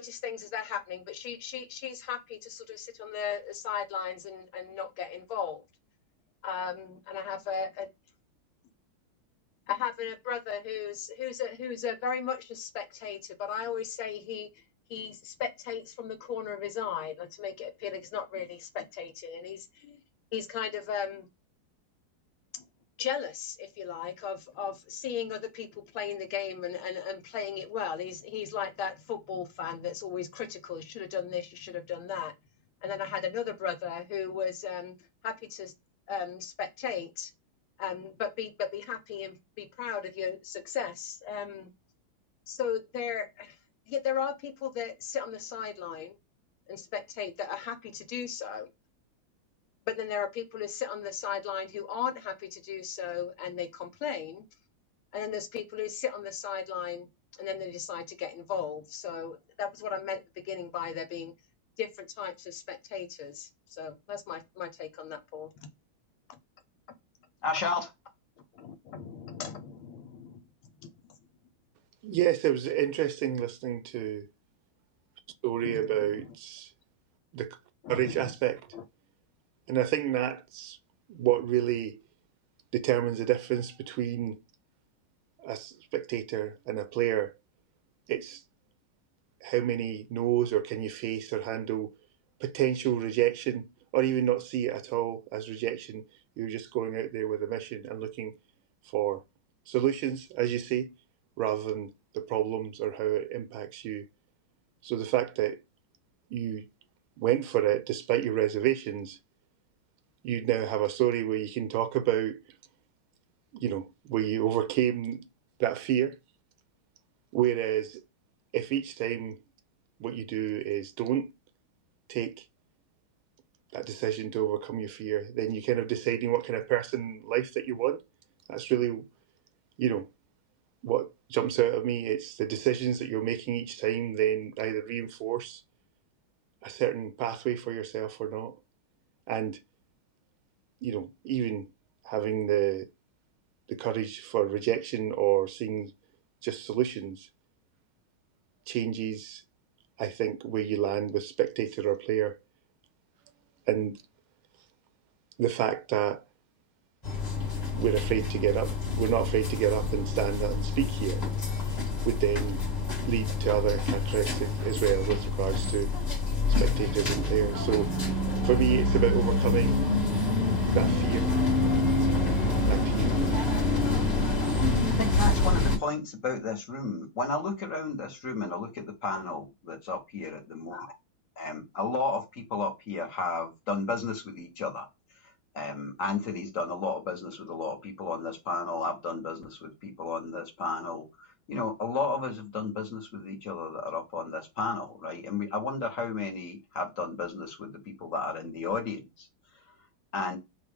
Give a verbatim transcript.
notice things as they're happening, but she she she's happy to sort of sit on the, the sidelines and, and not get involved. Um, and I have a, a I have a brother who's who's a who's a very much a spectator, but I always say he he spectates from the corner of his eye, like to make it appear like he's not really spectating, and he's he's kind of um, jealous, if you like, of of seeing other people playing the game and, and, and playing it well. He's he's like that football fan that's always critical. You should have done this, you should have done that. And then I had another brother who was um, happy to um, spectate. Um, but be but be happy and be proud of your success. Um, so there, yeah, there are people that sit on the sideline and spectate that are happy to do so. But then there are people who sit on the sideline who aren't happy to do so and they complain. And then there's people who sit on the sideline and then they decide to get involved. So that was what I meant at the beginning by there being different types of spectators. So that's my my take on that, Paul. Arshad? Yes, it was interesting listening to a story about the courage aspect. And I think that's what really determines the difference between a spectator and a player. It's how many no's or can you face or handle potential rejection, or even not see it at all as rejection. You're just going out there with a mission and looking for solutions, as you say, rather than the problems or how it impacts you. So the fact that you went for it despite your reservations, you now have a story where you can talk about, you know, where you overcame that fear. Whereas if each time what you do is don't take that decision to overcome your fear, then you're kind of deciding what kind of person life that you want. That's really, you know, what jumps out at me. It's the decisions that you're making each time then either reinforce a certain pathway for yourself or not. And, you know, even having the the courage for rejection or seeing just solutions changes, I think, where you land with spectator or player. And the fact that we're afraid to get up, we're not afraid to get up and stand up and speak here, would then lead to other characteristics as well with regards to spectators and players. So for me, it's about overcoming that fear. Back to you. I think that's one of the points about this room. When I look around this room and I look at the panel that's up here at the moment, Um, a lot of people up here have done business with each other. Um, Anthony's done a lot of business with a lot of people on this panel. I've done business with people on this panel. You know, a lot of us have done business with each other that are up on this panel, right? And we, I wonder how many have done business with the people that are in the audience. And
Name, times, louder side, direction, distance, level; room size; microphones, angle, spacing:
voice 1, 0.0-5.6 6.4-7.9 9.7-14.5 14.9-20.0 20.3-21.3 22.5-22.6 23.0-32.3 32.8-34.9 35.2-35.7 36.1-37.3 37.8-41.7 42.5-43.6 43.9-46.2 46.7-48.7 49.9-54.4 55.1-57.1 57.4-61.3 61.8-65.7 66.3-66.4 68.5-70.4 70.8-70.9 75.6-76.2 77.8-78.3 78.7-78.8, left 8 dB, 85° left, 1.4 m, -36 dB
voice 2, 67.4-67.9 175.0-180.9 181.4-184.9 185.5-199.3 200.1-200.4, left 4 dB, 50° left, 1.2 m, -33 dB
voice 3, 72.0-74.3 75.4-76.7 77.3-77.6 77.9-78.6 79.7-80.8 81.1-82.0 82.7-84.4 85.4-87.3 88.1-88.4 89.4-91.9 92.4-96.0 96.4-98.4 98.9-99.2 99.7-100.9 101.4-104.0 104.8-105.6 106.3-106.7 107.2-109.2 110.2-112.4 113.5-115.3 115.6-116.2 117.3-118.0 118.5-119.4 120.0-121.3 122.1-122.3 123.7-128.0 128.5-129.1 129.8-130.1 130.8-135.6 136.6-138.6 139.3-139.6 140.8-141.7 142.0-142.9 143.7-145.9 146.4-147.3 148.7-149.4 150.0-152.4 153.7-154.0 155.4-156.2 157.7-161.2 162.0-162.7 163.0-165.9 166.5-167.9 168.4-169.8 170.7-171.3 172.7-173.1, right 12 dB, 80° right, 1.4 m, -29 dB
sound 1, 157.0-175.8, left 3 dB, 25° left, 1.1 m, -27 dB
6.1 x 2.4 x 3.4 m
omnidirectional pair, 2.3 m